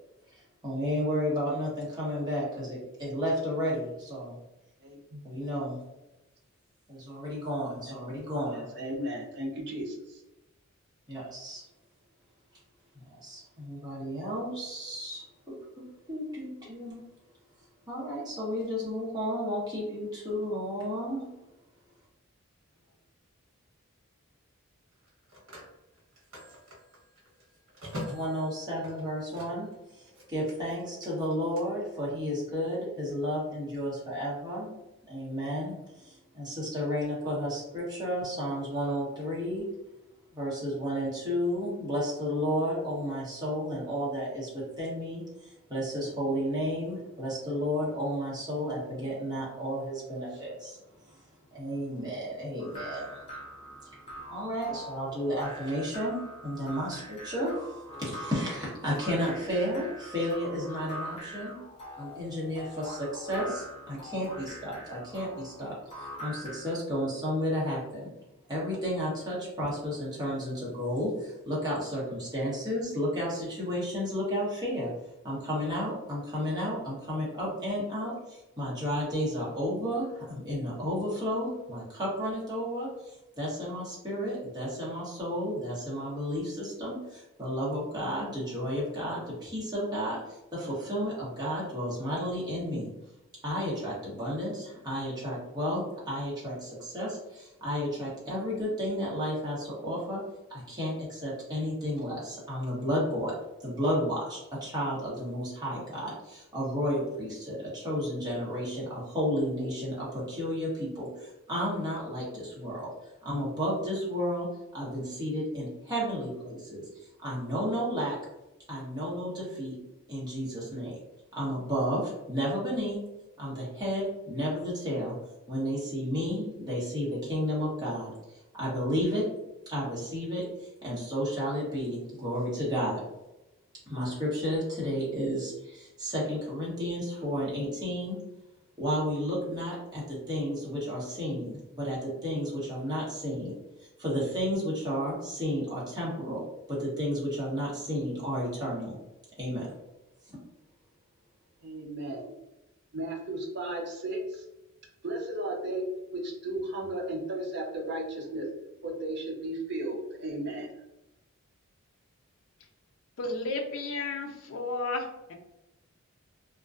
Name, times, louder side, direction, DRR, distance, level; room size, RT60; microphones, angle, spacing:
voice 1, 0.3-4.4 5.2-5.8 6.9-8.6 11.1-11.6 12.9-17.0 17.9-21.3 28.1-34.8 35.1-39.7 40.3-51.2 51.5-53.4 53.7-61.6 62.0-68.1 68.5-74.9 75.2-92.9 93.4-100.2 100.5-103.3 103.6-112.9 113.2-114.5 114.7-118.2 118.7-119.8 120.1-121.0 121.4-123.0 123.4-125.1 125.5-128.1 128.5-129.3 129.7-133.0 133.9-138.2 138.8-146.4 146.7-149.0 149.4-149.7, equal, 20° right, -7 dB, 0.8 m, -32 dB
voice 2, 4.8-5.2 7.9-8.1 8.4-10.2 151.6-152.3 152.9-154.4 155.0-158.5 158.8-160.7, right 1 dB, 50° right, -1 dB, 0.5 m, -35 dB
Telephone, 22.7-23.0 24.9-29.8 30.1-31.6, left 1 dB, 70° right, 0.9 m, -45 dB
sound 1, 52.6-66.8, equal, 25° left, 0.6 m, -43 dB
voice 3, 163.2-165.3, left 2 dB, 65° left, 3 dB, 0.4 m, -33 dB
2.4 x 2.1 x 2.4 m, 0.96 s
head